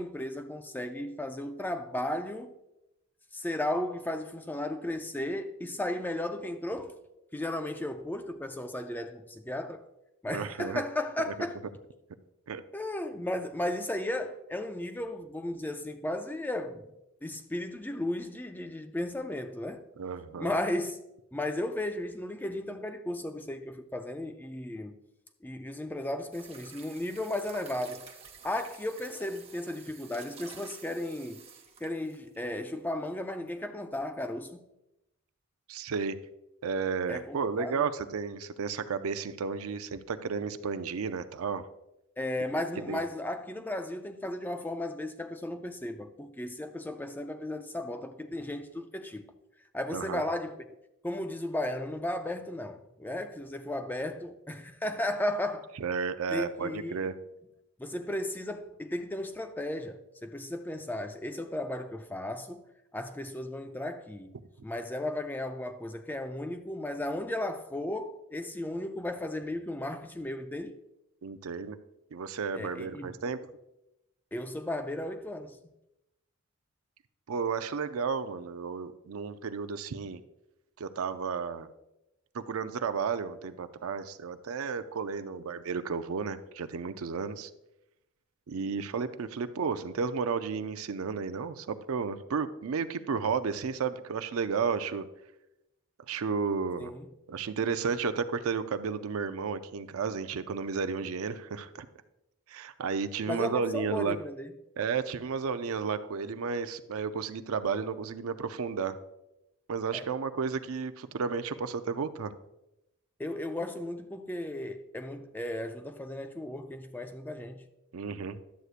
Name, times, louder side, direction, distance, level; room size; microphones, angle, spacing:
voice 1, 0.0-2.5 3.3-6.9 7.3-9.8 10.2-11.6 12.7-16.9 17.2-19.8 20.4-21.0 21.3-25.0 25.4-28.1 28.4-31.5 31.8-34.7 37.1-37.9 42.2-49.2 49.7-50.7 51.0-55.7 56.3-57.1 57.8-62.6 62.9-64.4 64.6-70.8 72.5-73.1 74.3-75.6 96.8-97.1 103.3-104.5 109.9-110.1 113.2-117.6, left 1 dB, 10° left, 0.3 m, -35 dB
voice 2, 10.3-10.8 11.3-11.4 12.5-12.6 20.0-20.5 35.7-36.2 36.6-41.7 42.9-43.0 49.9-50.2 55.8-57.1 71.2-71.8 72.1-73.4 77.3-80.2 80.8-81.7 82.3-87.5 88.5-95.0 96.1-96.9 97.3-101.9 102.5-104.2 104.8-108.9 109.7-112.3 117.9-118.4, right 5 dB, 75° right, 0.5 m, -32 dB
sound 1, 26.3-32.5 33.5-33.6, right 6 dB, 25° right, 0.8 m, -51 dB
11.0 x 7.9 x 2.4 m
head